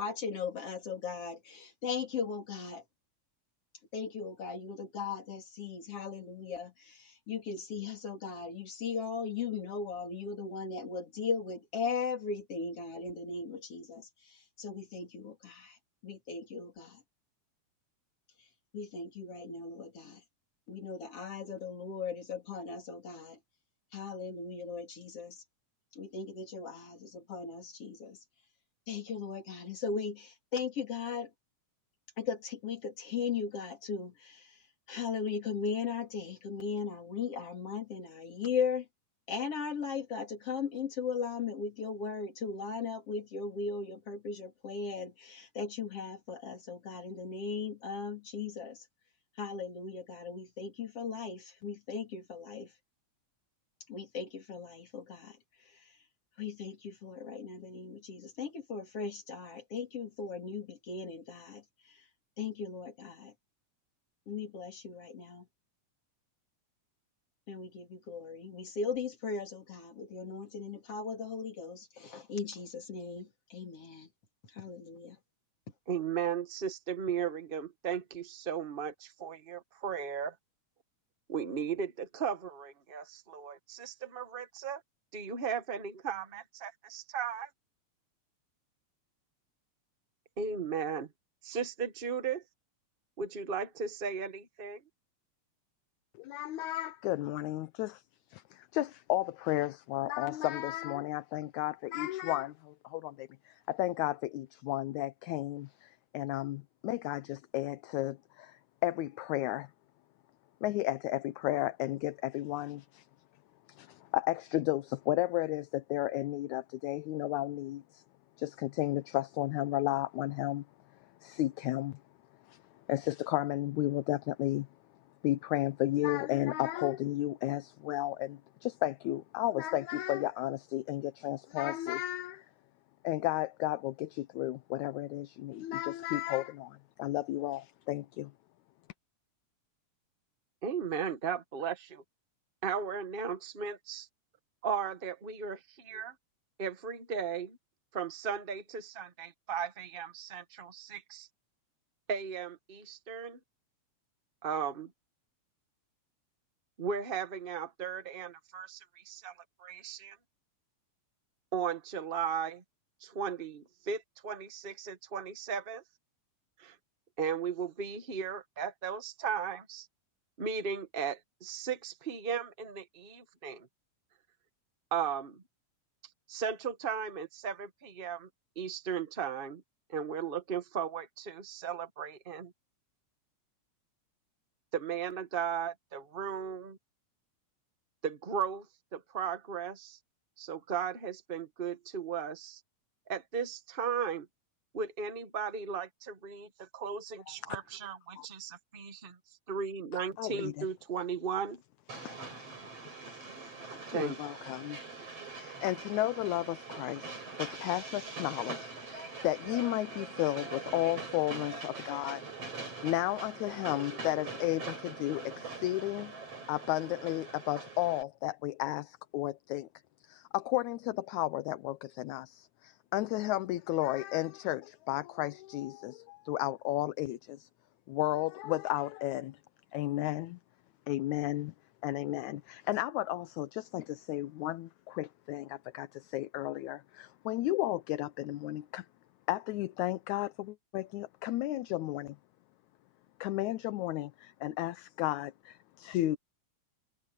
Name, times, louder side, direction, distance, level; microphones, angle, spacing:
voice 1, 0.0-2.8 3.9-14.1 14.6-15.8 16.0-17.0 18.7-20.2 20.7-23.4 23.9-25.4 26.0-28.2 28.9-31.3 32.2-34.4 34.9-38.9 39.3-48.8 49.4-52.7 53.9-55.4 56.4-61.6 62.4-63.3 64.3-65.4 67.5-74.1 74.6-75.2, left 5 dB, 50° left, 4.0 m, -37 dB
voice 2, 75.9-80.3 81.3-84.8 85.1-87.5 90.4-91.1 91.4-92.4 93.2-94.8 140.6-142.0 142.6-144.1 144.6-146.1 146.6-147.6 147.9-151.3 152.1-153.4 154.4-154.9 156.8-160.2 161.5-162.6 163.0-165.8 166.6-166.8 167.2-169.9 170.4-173.7 174.9-175.4 176.3-178.3 178.6-179.6 179.9-182.5 184.7-186.8 188.0-188.7 188.9-190.0 190.4-192.6 193.1-194.3 194.7-199.2 199.5-201.6 203.9-204.2, right 7 dB, 70° right, 0.5 m, -36 dB
voice 3, 96.2-98.0 98.3-109.7 110.6-113.0 113.7-118.0 118.4-120.6 121.2-122.0 122.5-122.6 122.9-124.7 125.2-132.5 133.0-138.3 197.5-197.6 198.2-198.3 200.2-200.7 201.9-202.1 203.9-204.8 205.3-212.2 212.8-216.1 216.5-219.7 220.1-227.5 227.9-229.4 229.7-230.4 230.9-231.5 231.8-238.9 239.3-242.2 243.2-246.2, left 16 dB, 75° left, 2.0 m, -33 dB
Train, 201.9-218.0, right 3 dB, 50° right, 8.5 m, -43 dB
omnidirectional pair, 3.6 m